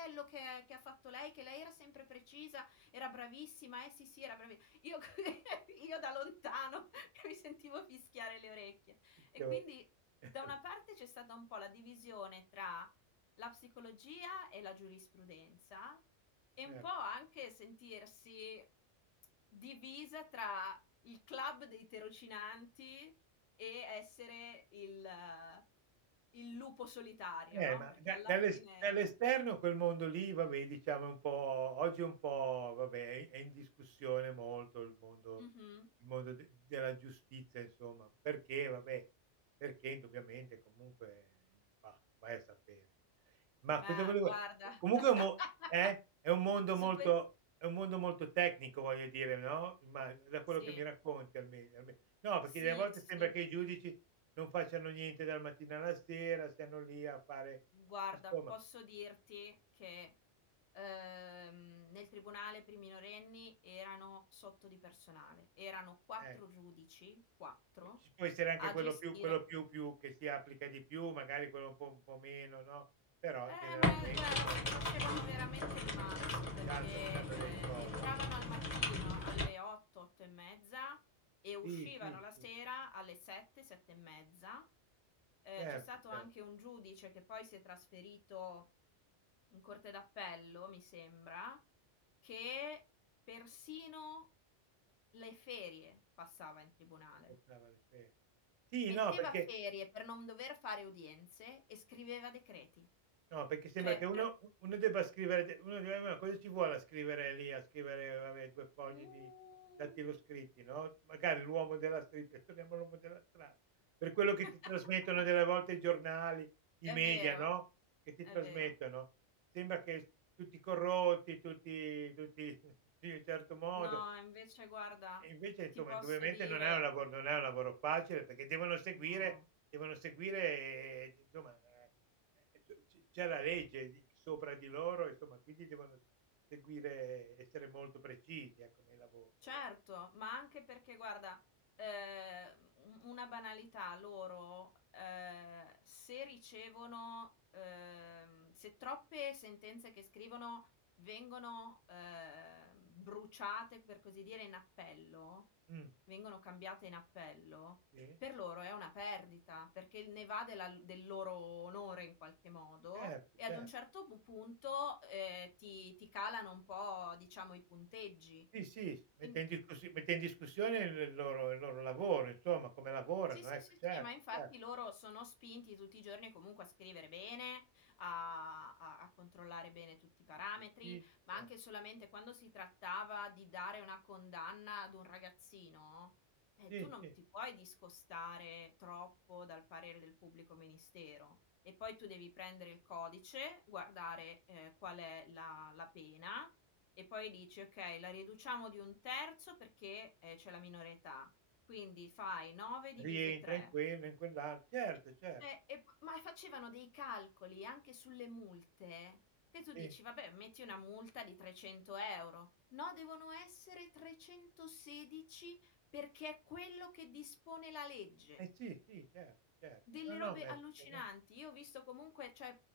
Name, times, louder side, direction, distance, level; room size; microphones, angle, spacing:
voice 1, 0.0-8.8 9.0-9.8 10.3-12.9 13.4-16.0 16.6-18.6 19.5-20.8 21.0-23.1 23.6-25.6 26.3-29.0 35.4-35.9 43.8-45.7 46.8-47.1 50.6-50.8 52.6-52.9 53.2-53.3 57.7-60.1 60.7-68.0 68.6-69.4 73.5-81.0 81.4-84.7 85.4-88.7 89.5-91.6 92.2-92.8 93.3-94.3 95.1-97.4 98.8-102.9 103.8-104.2 108.9-110.0 116.8-117.5 118.2-118.7 123.7-125.2 125.7-126.8 129.0-129.4 139.4-141.4 141.8-147.3 147.5-150.6 151.0-155.4 156.1-157.8 158.2-163.1 163.4-168.5 169.2-169.4 173.3-186.1 186.6-187.1 187.3-191.4 191.8-196.5 197.0-201.3 201.7-203.7 205.4-209.2 209.5-218.4 219.9-222.6, left 6 dB, 75° left, 0.9 m, -48 dB
voice 2, 27.5-28.5 28.8-35.4 36.0-39.0 39.6-40.5 40.8-41.2 41.8-41.9 42.2-42.4 42.7-42.8 43.6-44.3 44.8-45.3 45.7-46.0 46.3-47.2 47.6-51.9 52.2-53.9 54.4-57.6 58.3-58.4 66.2-66.3 68.2-72.8 73.2-74.2 74.5-74.6 76.7-77.9 81.6-82.2 85.6-85.8 86.1-86.2 97.5-98.1 98.7-99.4 103.3-104.3 104.6-109.3 109.8-113.5 114.0-116.5 116.8-117.6 118.2-119.0 119.5-120.0 120.4-122.7 123.0-124.0 125.2-129.4 129.7-131.9 133.1-134.0 134.3-136.0 136.5-139.3 155.7-155.9 157.9-158.2 162.9-163.2 163.5-163.6 168.5-174.0 174.3-174.5 180.8-181.0 186.7-187.1 203.0-205.4 209.7-209.9 218.6-219.3 219.6-219.8 220.1-220.5 220.9-221.0, right 8 dB, 85° right, 0.9 m, -39 dB
sound 1, 73.8-79.5, left 2 dB, 40° left, 0.6 m, -38 dB
2.3 x 2.1 x 2.9 m
omnidirectional pair, 1.2 m